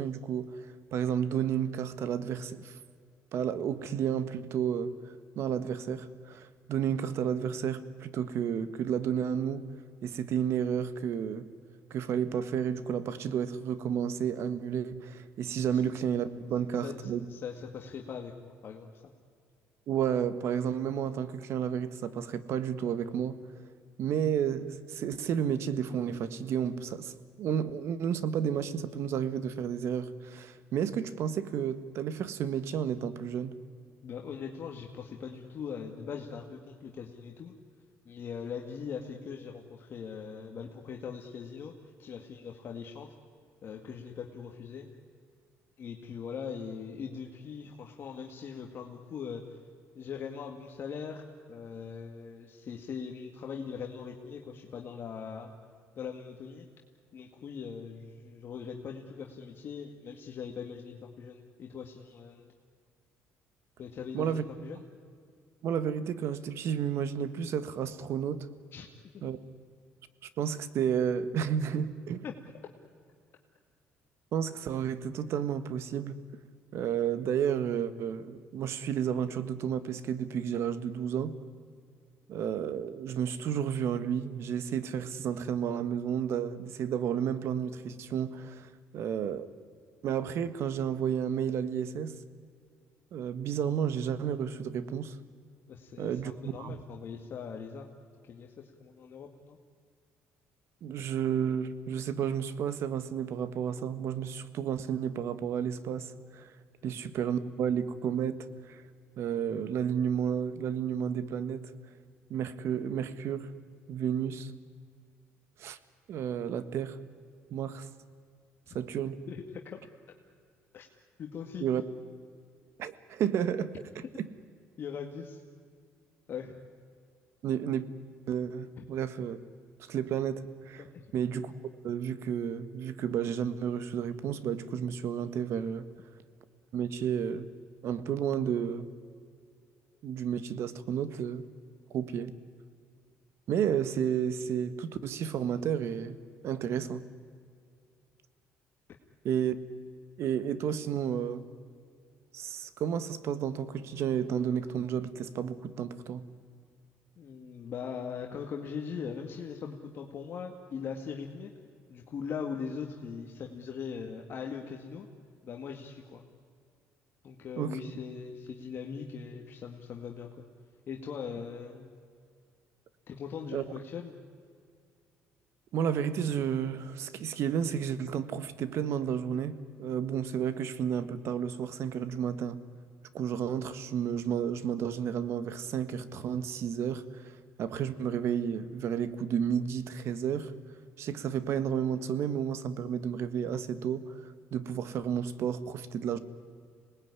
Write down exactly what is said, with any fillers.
Du coup, par exemple, donner une carte à l'adversaire, pas à la- au client plutôt, euh, non à l'adversaire. Donner une carte à l'adversaire plutôt que, que de la donner à nous. Et c'était une erreur que qu'il fallait pas faire et du coup la partie doit être recommencée, annulée. Et si jamais le client il a une bonne Ça, carte, ben, ça, ça passerait pas avec moi, par exemple, ça. ouais, par exemple, même moi en tant que client, la vérité, ça passerait pas du tout avec moi. Mais euh, c'est c'est le métier, des fois on est fatigué, on, peut- ça- ça- on- on- nous ne sommes pas des machines, ça peut nous arriver de faire des erreurs. Mais est-ce que tu pensais que tu allais faire ce métier en étant plus jeune? Bah, honnêtement, j'y pensais pas du tout. euh, De base, j'étais un peu contre le casino et tout. Mais euh, la vie a fait que j'ai rencontré euh, bah, le propriétaire de ce casino qui m'a fait une offre alléchante euh, que je n'ai pas pu refuser. Et puis voilà, et, et depuis, franchement, même si je me plains beaucoup, euh, j'ai réellement un bon salaire. Euh, c'est, c'est, mon travail, il est réellement rythmé, quoi. Je suis pas dans la, dans la monotonie. Donc oui, euh, je, je regrette pas du tout faire ce métier, même si je l'avais pas imaginé étant plus jeune. Et toi, sinon, euh, tu avais Moi, la, imaginé vé- étant plus jeune? moi, la vérité, quand j'étais petit, je m'imaginais plus être astronaute. Euh, je pense que c'était, euh, je pense que ça aurait été totalement possible. Euh, d'ailleurs, euh, euh, moi, je suis les aventures de Thomas Pesquet depuis que j'ai l'âge de douze ans. Euh, je me suis toujours vu en lui. J'ai essayé de faire ses entraînements à la maison, d'a- d'essayer d'avoir le même plan de nutrition. Euh, mais après, quand j'ai envoyé un mail à l'I S S, euh, bizarrement, j'ai jamais reçu de réponse. Bah, C'est, Euh, c'est du un peu coup, normal, faut envoyer ça à l'E S A, donc à l'I S S comme on est en Europe, non? je je sais pas, je me suis pas assez renseigné par rapport à ça. Moi, je me suis surtout renseigné par rapport à l'espace, les supernovas, les comètes, euh, l'alignement, l'alignement des planètes, Mercure, Mercure, Vénus, euh, la Terre, Mars, Saturne. D'accord. Pluton aussi. Uranus. Uranus. Ouais. Né- né- euh, bref, euh, toutes les planètes. Mais du coup, euh, vu que, vu que bah, j'ai jamais reçu de réponse, bah, du coup, je me suis orienté vers euh, un métier euh, un peu loin de, du métier d'astronaute, euh, croupier. Mais euh, c'est, c'est tout aussi formateur et intéressant. Et, et, et toi, sinon, euh, c- comment ça se passe dans ton quotidien, étant donné que ton job ne te laisse pas beaucoup de temps pour toi? Hmm, Bah, comme, comme j'ai dit, euh, même s'il ne laisse pas beaucoup de temps pour moi, il est assez rythmé. Du coup, là où les autres ils s'amuseraient euh, à aller au casino, bah moi j'y suis quoi. Donc euh, oui, Ok. c'est c'est dynamique et puis ça, me- ça me va bien quoi. Et toi, euh, t'es content du rythme actuel? Moi, la vérité, je... ce qui, ce qui est bien, c'est que j'ai le temps de profiter pleinement de la journée. Euh, bon, c'est vrai que je finis un peu tard le soir, cinq heures du matin. Du coup, je rentre, je me, je m'en- je m'endors généralement vers cinq heures trente, six heures. Après, je me réveille vers les coups de midi, treize heures. Je sais que ça fait pas énormément de sommeil, mais au moins, ça me permet de me réveiller assez tôt, de pouvoir faire mon sport, profiter de la journée.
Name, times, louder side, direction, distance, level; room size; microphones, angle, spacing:
voice 1, 0.0-2.8 3.3-9.7 10.0-11.5 11.9-17.2 19.9-23.4 24.0-33.6 64.1-64.4 65.6-68.5 69.2-69.4 70.2-72.2 74.3-76.2 76.7-81.4 82.3-89.5 90.0-92.2 93.1-95.2 96.0-96.3 96.6-96.8 100.8-106.5 106.8-108.8 109.2-111.7 112.3-113.5 113.9-114.5 115.6-115.8 116.1-117.0 117.5-117.9 118.7-119.2 121.6-121.8 122.8-123.7 124.2-124.3 127.4-127.9 128.3-129.4 129.9-130.8 131.1-131.5 131.8-135.9 136.7-137.5 137.8-138.9 140.0-141.4 141.9-142.3 143.5-146.2 146.4-147.0 149.2-149.6 150.2-151.4 152.3-156.2 167.6-167.8 173.5-173.6 175.7-182.6 183.1-190.5 191.0-196.2, right 8 dB, 60° right, 1.5 m, -32 dB
voice 2, 16.8-19.0 34.0-37.5 38.1-41.7 42.0-43.1 43.6-44.9 45.8-49.6 50.0-55.5 56.0-56.7 57.1-62.5 63.8-64.8 68.7-68.9 69.1-69.3 72.2-72.3 95.7-97.9 98.3-99.6 106.8-107.0 118.7-118.8 119.3-119.8 120.1-120.2 120.7-120.9 121.2-121.7 124.8-125.4 126.3-126.6 128.8-128.9 130.8-131.1 157.2-161.5 161.9-165.1 165.4-166.2 167.2-170.5 170.9-171.9 173.1-174.2, left 6 dB, 50° left, 2.0 m, -41 dB
26.5 x 19.5 x 9.8 m
cardioid pair, 115°, 5 cm